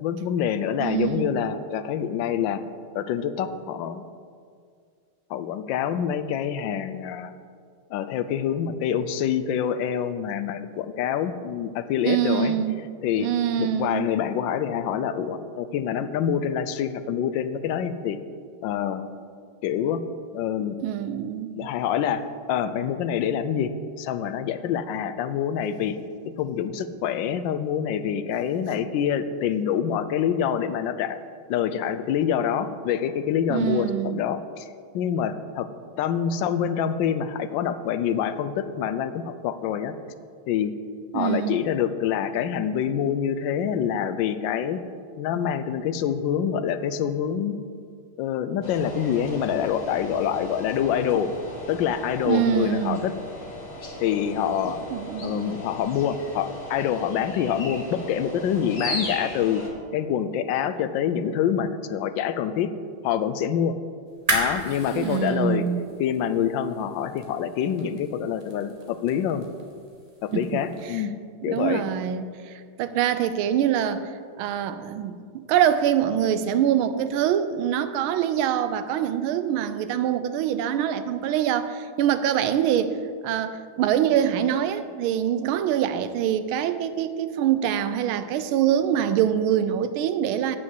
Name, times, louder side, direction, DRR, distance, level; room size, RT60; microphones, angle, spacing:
voice 1, 0.0-2.6 2.9-4.0 5.3-7.3 7.9-12.5 13.0-13.3 13.6-18.2 18.6-19.0 19.6-20.0 20.3-20.8 21.6-23.7 24.0-26.0 26.4-31.2 31.5-35.7 36.0-39.9 40.5-40.7 41.1-44.8 45.2-47.6 48.2-51.3 51.7-53.2 54.0-54.8 55.2-59.6 59.9-62.7 63.0-63.8 64.3-65.6 66.0-69.5 70.2-71.1 71.4-71.8, left 8 dB, 75° left, 10 dB, 1.2 m, -26 dB
voice 2, 0.8-1.4 12.0-12.7 13.2-14.1 20.8-21.6 33.5-34.2 41.1-41.6 52.3-53.0 54.9-55.6 64.9-65.8 70.3-70.4 70.9-71.0 71.5-83.0 83.2-90.6, right 10 dB, 85° right, 12 dB, 1.5 m, -24 dB
sound 1, 48.6-59.7, left 1 dB, 40° left, 1.8 m, -37 dB
sound 2, 64.1-70.8, right 1 dB, 20° right, 1.4 m, -34 dB
9.0 x 6.3 x 7.7 m, 2.1 s
omnidirectional pair, 2.2 m